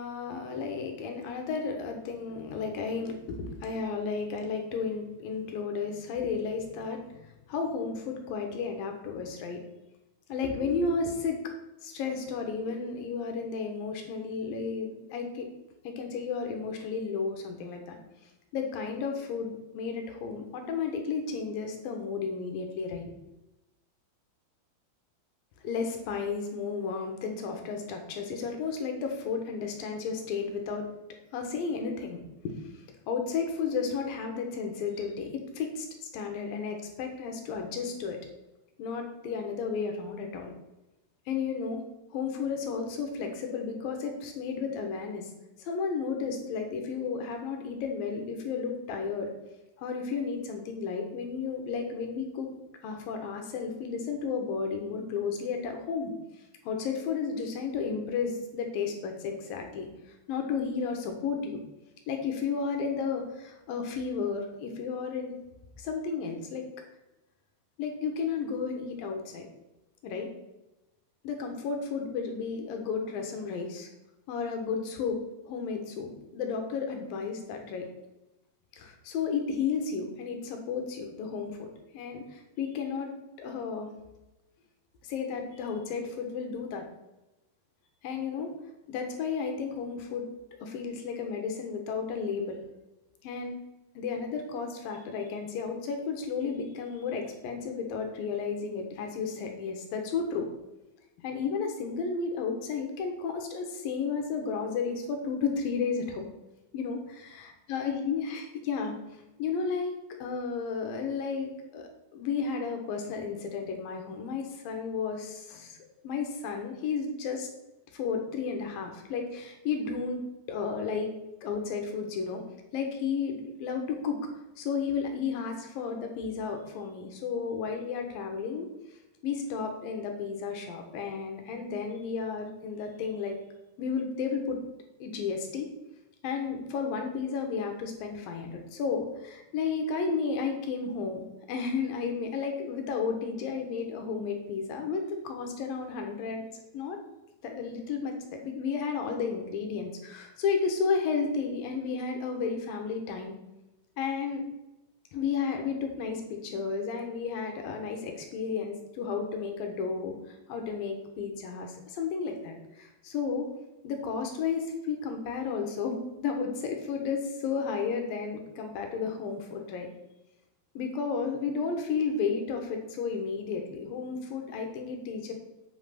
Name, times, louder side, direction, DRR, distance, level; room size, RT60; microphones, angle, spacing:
voice 1, 0.0-9.6 10.3-11.5 11.8-15.5 15.8-18.0 18.5-23.2 25.6-30.9 31.3-32.6 33.1-38.2 38.8-40.5 41.3-41.8 42.1-45.3 45.6-49.3 49.8-52.5 52.8-56.1 56.7-59.9 60.3-61.6 62.1-65.3 65.8-66.7 67.8-69.5 70.0-70.3 71.2-73.9 74.3-75.2 75.5-77.9 78.7-81.7 81.9-83.1 83.4-83.9 85.0-86.8 88.0-88.5 88.9-90.3 90.6-92.6 93.2-93.6 94.0-100.5 101.2-106.3 106.7-107.2 107.7-108.9 109.4-115.8 116.0-117.5 117.9-120.2 120.5-121.1 121.4-122.4 122.7-124.2 124.6-128.7 129.2-133.4 133.8-134.6 135.0-135.7 136.2-146.5 146.7-147.0 147.4-153.3 154.0-154.4 155.1-163.5 163.8-169.9 170.7-175.3, left 5 dB, 70° left, 4 dB, 2.9 m, -33 dB
8.4 x 5.8 x 5.8 m, 1.0 s
omnidirectional pair, 4.4 m